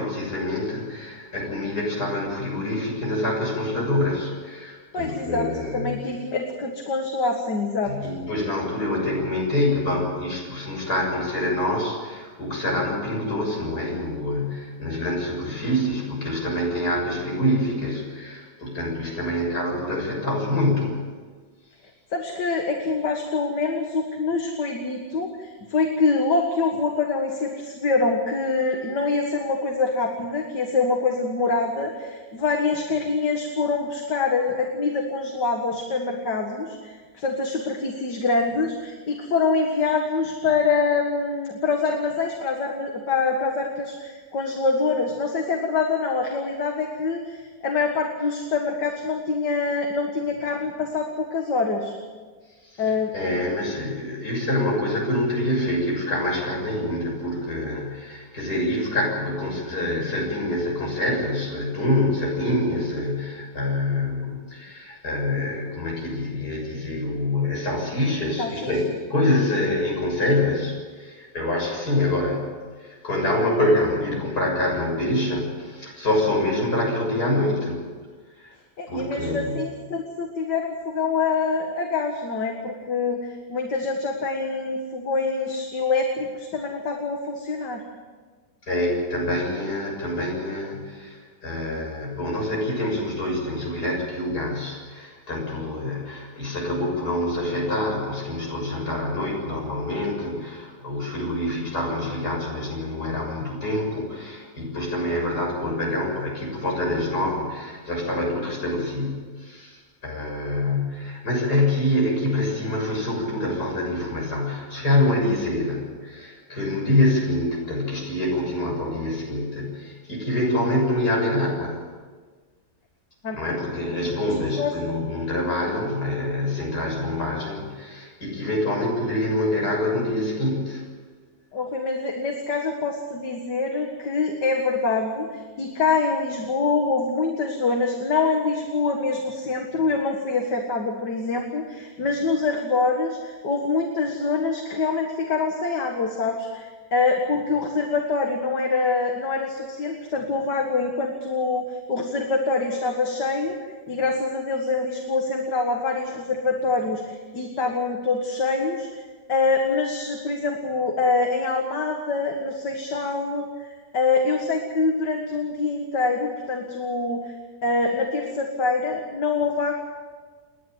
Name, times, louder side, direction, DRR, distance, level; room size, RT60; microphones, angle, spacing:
voice 1, 0.0-6.1 7.8-21.1 52.6-52.8 53.1-72.5 72.8-77.8 78.4-78.5 78.9-79.7 88.6-121.8 123.3-130.8, left 1 dB, 65° left, -1 dB, 7.5 m, -26 dB
voice 2, 4.9-5.5 5.7-7.9 22.1-51.9 52.8-53.1 68.4-68.7 78.8-83.2 83.5-87.8 123.2-123.4 124.6-124.7 131.5-135.3 135.6-153.6 153.9-158.9 159.3-167.3 167.6-169.7, left 4 dB, 80° left, 2 dB, 2.4 m, -25 dB
29.5 x 11.0 x 9.2 m, 1.5 s
omnidirectional pair, 1.8 m